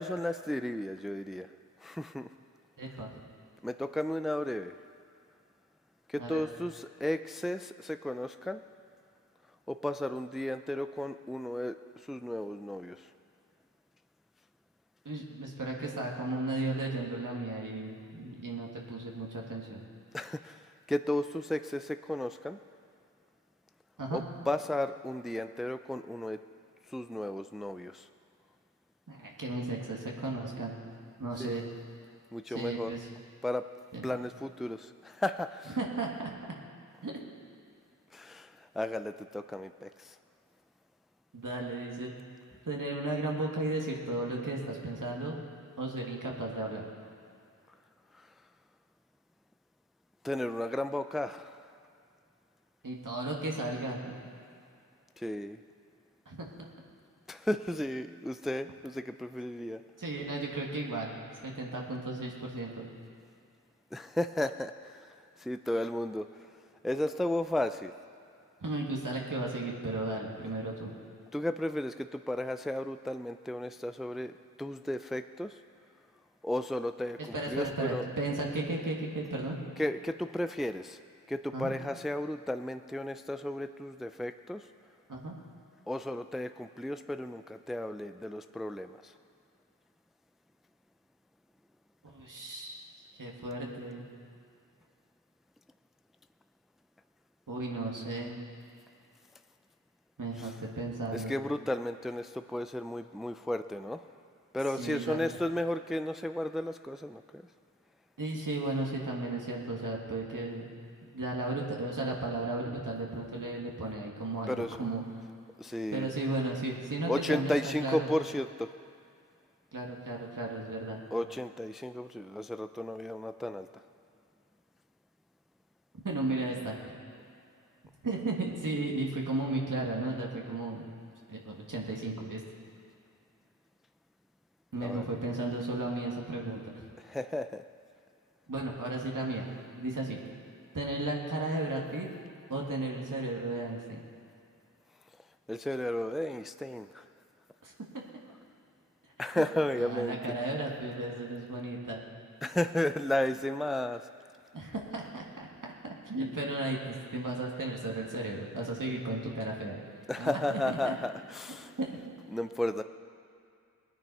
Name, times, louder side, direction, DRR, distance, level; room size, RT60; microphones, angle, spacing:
voice 1, 0.0-1.5 1.8-2.3 3.6-4.7 6.1-8.6 9.7-11.8 12.1-13.1 20.1-22.6 24.1-26.4 26.9-28.1 31.4-31.7 32.3-32.9 33.4-33.6 34.0-35.8 38.1-40.2 48.2-48.3 50.2-51.6 55.2-55.6 57.3-59.8 63.9-65.0 65.4-66.3 66.8-67.9 71.3-74.3 74.6-75.6 76.4-77.2 77.5-78.0 79.8-81.0 81.3-84.7 85.9-89.1 100.4-100.5 101.1-104.0 104.5-107.4 114.5-114.9 115.6-116.1 117.1-118.7 121.1-123.7 134.8-135.1 137.0-137.6 145.5-147.0 149.2-150.2 152.4-154.0 160.1-161.7 162.3-162.8, left 1 dB, ahead, 9 dB, 0.4 m, -34 dB
voice 2, 2.8-3.2 6.2-6.4 15.1-19.8 24.0-24.2 29.1-30.8 31.2-31.6 32.5-33.1 33.9-34.1 35.8-36.3 37.0-37.2 41.3-42.1 42.6-45.4 45.8-46.9 52.8-54.1 56.3-56.5 60.0-62.9 68.6-70.9 77.2-79.6 81.5-81.7 85.1-85.4 92.0-92.8 93.1-94.1 97.5-98.4 100.2-101.3 104.8-105.2 108.2-110.7 111.1-115.0 115.9-118.1 119.7-121.0 126.0-126.9 128.0-130.8 131.3-132.4 134.7-136.8 138.5-139.5 139.7-140.2 140.7-142.1 142.5-144.0 147.6-147.7 149.4-149.5 149.8-152.0 154.5-159.8 160.2-160.9 161.8-162.0, right 2 dB, 70° right, -1 dB, 2.0 m, -35 dB
20.0 x 9.1 x 5.5 m, 2.4 s
wide cardioid pair, 45°, 33 cm